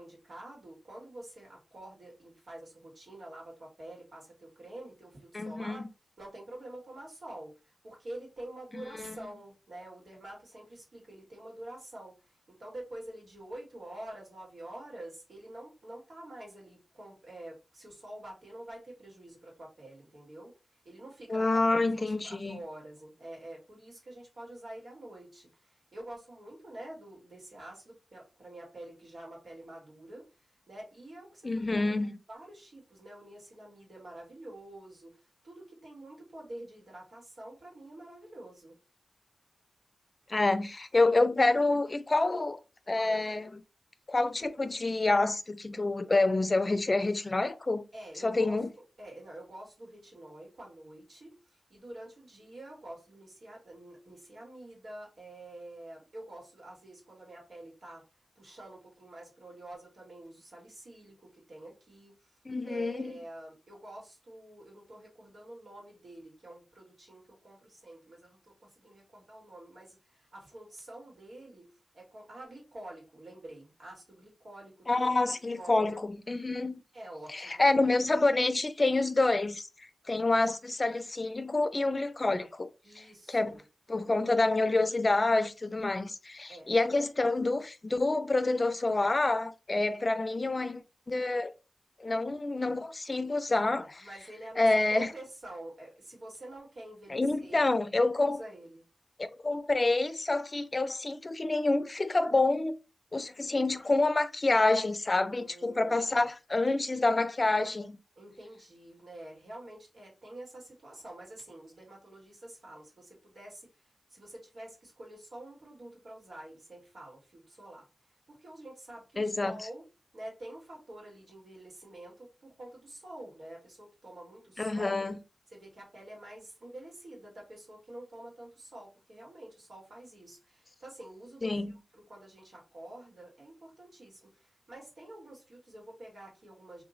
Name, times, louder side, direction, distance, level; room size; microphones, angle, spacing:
voice 1, 0.0-5.8 6.2-12.2 12.5-20.5 20.8-30.3 30.7-31.9 32.3-35.2 35.4-38.8 47.9-48.6 49.0-51.4 51.7-58.0 58.4-62.3 62.6-75.8 76.9-77.9 78.1-78.5 80.1-80.4 82.8-83.6 86.5-86.7 93.6-97.6 98.1-98.8 105.3-106.0 108.2-113.7 114.1-117.8 118.3-119.8 120.1-125.1 125.5-131.6 131.9-136.8, right 1 dB, 75° right, 2.5 m, -47 dB
voice 2, 5.3-5.9 9.0-9.1 21.3-22.6 31.4-32.1 40.3-42.6 42.9-43.6 44.1-47.8 48.2-48.7 62.5-63.2 74.9-76.8 77.3-79.7 80.1-82.7 83.0-83.6 83.9-90.8 91.1-91.5 92.0-93.9 94.6-95.1 97.1-98.4 99.4-102.7 103.1-108.0 119.2-119.7 124.6-125.2 131.4-131.8, left 2 dB, 40° left, 0.5 m, -27 dB
3.6 x 3.0 x 3.9 m
wide cardioid pair, 70°, 0 cm